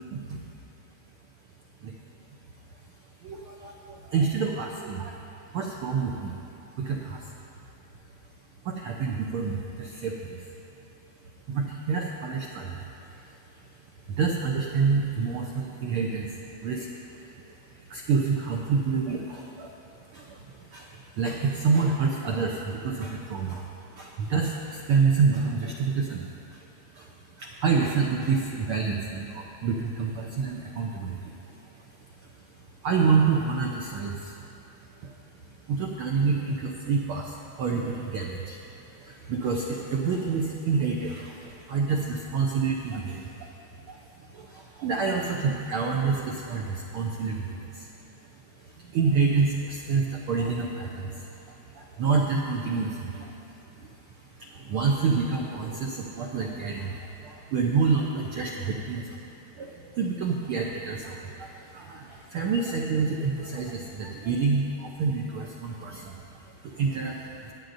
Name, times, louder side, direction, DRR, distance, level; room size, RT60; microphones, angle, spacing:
voice 1, 0.1-0.4 1.8-1.9 3.2-5.2 5.5-6.4 6.8-7.3 8.6-10.5 11.5-13.3 14.1-26.7 26.9-27.1 27.4-31.6 32.2-32.3 32.6-34.5 34.8-35.1 35.7-48.3 48.6-67.5, right 5 dB, 80° right, 0 dB, 1.2 m, -28 dB
24.0 x 9.1 x 2.6 m, 3.0 s
omnidirectional pair, 3.3 m